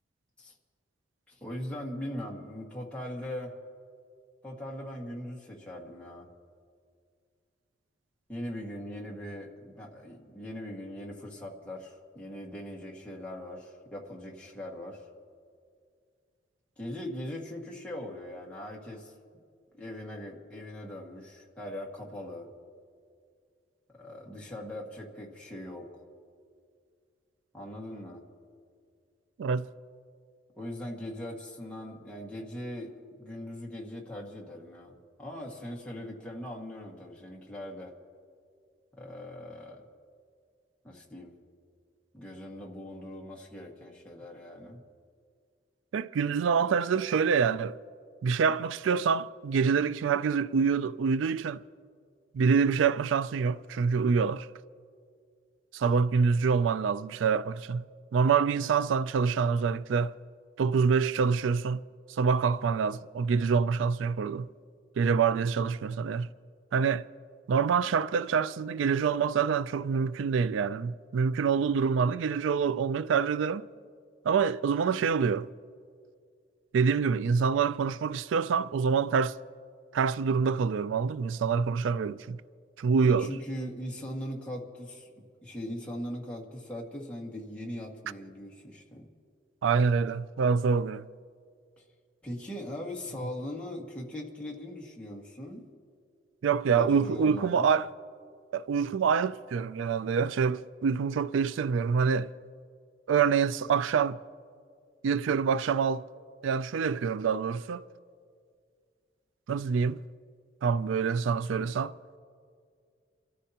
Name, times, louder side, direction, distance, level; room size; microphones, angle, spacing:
voice 1, 1.3-3.6 4.4-6.3 8.3-15.1 16.8-19.1 19.7-22.5 23.9-25.9 27.5-28.2 30.6-32.9 33.2-37.9 39.0-39.8 40.8-41.3 42.1-44.8 83.0-85.1 85.4-89.1 91.8-91.9 92.2-95.7 96.7-97.7, left 1 dB, 5° left, 1.8 m, -40 dB
voice 2, 45.9-47.8 48.2-51.6 52.3-54.5 55.7-57.9 58.1-60.1 60.6-61.8 62.2-64.5 65.0-66.3 66.7-67.0 67.5-73.7 74.2-75.5 76.7-79.4 79.9-82.4 82.8-83.3 89.6-91.1 96.4-97.9 98.5-102.3 103.1-104.2 105.0-106.0 106.4-107.8 109.5-110.0 110.6-111.9, right 6 dB, 90° right, 0.3 m, -26 dB
29.5 x 13.5 x 2.9 m
head